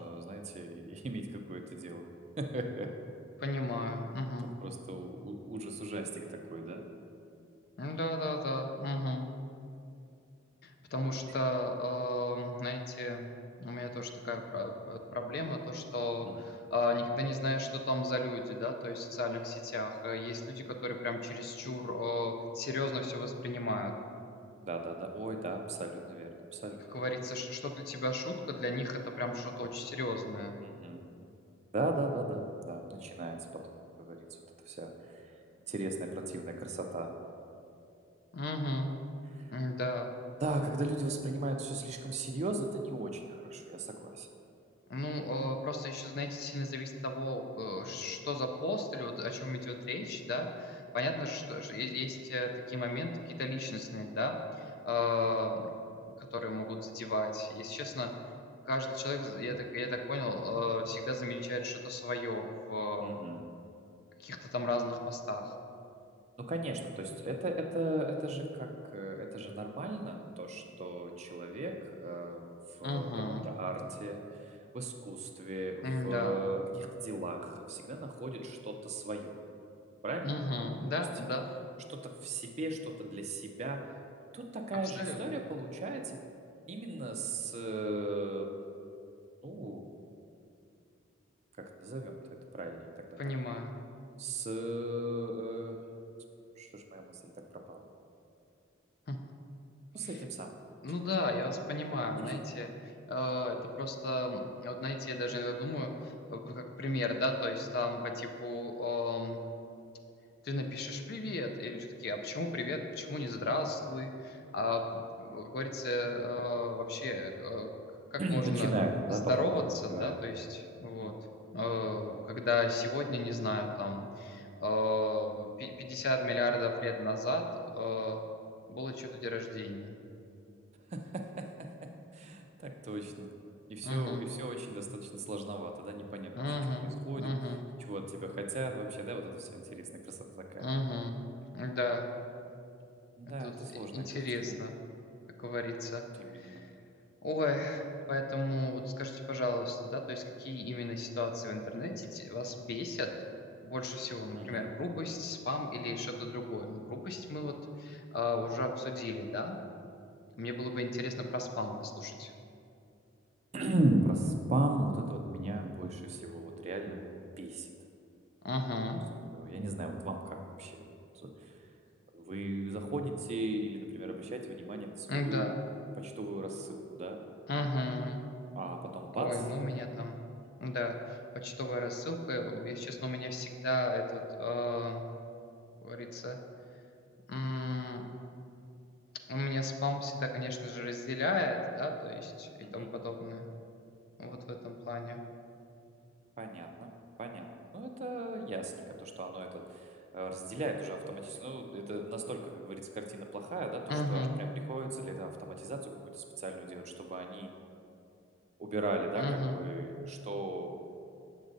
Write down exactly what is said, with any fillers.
знаете, иметь какое-то дело. Понимаю. Тут Мгм. просто у ужас-ужастик такой, да? Да-да-да. Мгм. Потому что, ам, знаете, у меня тоже такая пра э, проблема, то что, Мгм. а, никогда не знаешь, что там за люди, да, то есть в социальных сетях. Э, есть люди, которые прям чересчур, э, серьезно всё воспринимают. Да-да-да. Ой, да, абсолютно верно, Как абсолютно верно. говорится, ш что для тебя шутка, для них это прям что-то очень серьезное. Мгм. Да-да-да-да, да, начинается потом, как говорится, вот эта вся интересная противная красота. Мгм. М-да. Да, когда люди воспринимают всё слишком серьезно, это не очень хорошо, я согласен. Ну, э, просто еще, знаете, сильно зависит от того, э, что за пост или вот о чём идет речь, да. Понятно, что ж е есть, э, такие моменты какие-то личностные, да, ам, которые могут задевать. Если честно, каждый человек, з я так я так понял, э, всегда замечает что-то свое в Мгм. каких-то там разных постах. Ну, конечно, то есть это это это же как, э, это же нормально, то, что человек, э, в каком-то Мгм. арте, в искусстве, М-да. в каких-то делах всегда находит что-то свое. Правильно? Мгм. То Да, есть да. что-то в себе, что-то для себя. Тут такая же история Абсолютно. получается именно с, э, ну как назовем-то это правильнее тогда так? Понимаю. С, э, господи, что ж моя мысль так пропала? Ну, с этим самым. Ну да, я вас понимаю. Знаете, э, это просто, м, вот знаете, я даже иногда думаю, э, п как пример, да, то есть там по типу, ам, ты напишешь: "Привет", и люди такие: "А почему привет? Почему не здравствуй?" А, п п как говорится, э, вообще, э, к как можно Начинают, да, потом потом здороваться, да, говорить. то есть вот, э, когда сегодня, не знаю, там, э, пи пятьдесят миллиардов лет назад, э, было чьё-то день рождения. Так точно. И всё и Мгм. всё очень достаточно сложновато, да, непонятно вообще, чё Мгм. происходит, Мгм. чего от тебя хотят вообще, да, вот эта вся интересная красота такая. Мгм. Да. Да, Тут это и сложная картина. интересно, как говорится. Вот именно. Ой, поэтому вот скажите, пожалуйста, да, то есть какие именно ситуации в интернете те вас бесят больше всего? Например, Мгм. грубость, спам или что-то другое? Ну, грубость мы вот, а, уже обсудили, да? Мне было бы интересно про спам послушать. Про спам вот это вот меня больше всего вот реально бесит. То Мгм. есть, э, я не знаю, вот вам как вообще? Вот вы заходите или, например, обращаете внимание на свою М-да. почтовую рассылку, да? Мгм. А потом Ой, бац! ну у меня там, да, почтовая рассылка, э, если честно, у меня всегда этот, а, как говорится, м у меня спам всегда, конечно же, разделяет, да, то есть и тому Мгм. подобное. Вот в этом плане. Понятно, понятно. Ну, это ясненько, то, что оно этот, э, разделяет уже автоматически. Ну, это настолько, как говорится, картина плохая, да, то, что аж Мгм. прям приходится для этого автоматизацию какую-то специальную делать, чтобы они убирали, да, как Мгм. бы, что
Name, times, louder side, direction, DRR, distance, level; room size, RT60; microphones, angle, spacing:
voice 1, 0.0-2.1 2.4-2.9 4.6-6.9 11.0-11.2 16.2-16.4 24.7-27.1 30.6-31.0 31.7-33.6 34.0-35.3 35.7-37.1 39.3-39.5 40.4-44.3 63.0-63.4 66.4-74.2 74.5-79.4 80.0-80.4 80.9-81.1 81.9-83.9 84.3-86.2 86.7-88.5 89.4-89.9 91.6-92.2 92.5-93.3 94.2-95.8 96.6-97.9 99.9-100.6 102.2-102.4 118.2-119.5 119.9-120.2 121.0-121.1 130.9-133.3 133.7-136.3 136.8-137.3 137.8-140.7 143.2-144.6 146.2-146.5 154.3-154.6 163.5-167.1 167.4-167.7 169.3-171.6 172.1-175.5 176.0-177.2 178.6-179.3 192.6-192.9 196.4-196.9 197.2-198.7 199.0-207.5 208.6-210.7, right 2 dB, 35° right, 5 dB, 0.3 m, -37 dB
voice 2, 3.4-4.5 7.8-9.3 10.6-13.3 13.6-23.9 26.9-30.5 38.3-38.9 39.5-40.1 44.9-55.7 56.0-58.1 58.7-63.2 64.2-65.5 72.8-73.5 75.8-76.4 80.2-81.5 85.0-85.4 93.2-93.7 99.1-99.2 100.8-102.7 103.1-109.4 110.4-117.7 118.1-118.7 119.1-121.1 121.5-127.4 127.7-128.2 128.7-129.9 133.8-134.2 136.3-136.9 137.2-137.6 140.6-141.2 141.5-142.1 143.4-143.5 143.9-144.7 145.4-146.0 146.3-146.6 147.2-153.1 153.6-159.6 160.4-162.3 168.4-169.0 175.1-175.5 177.5-178.2 179.2-180.2 180.6-185.0 185.8-186.4 187.3-188.0 189.3-193.5 194.2-195.2 203.9-204.4 209.2-209.5, left 2 dB, 50° left, 5 dB, 0.4 m, -35 dB
7.1 x 6.2 x 2.6 m, 2.6 s
head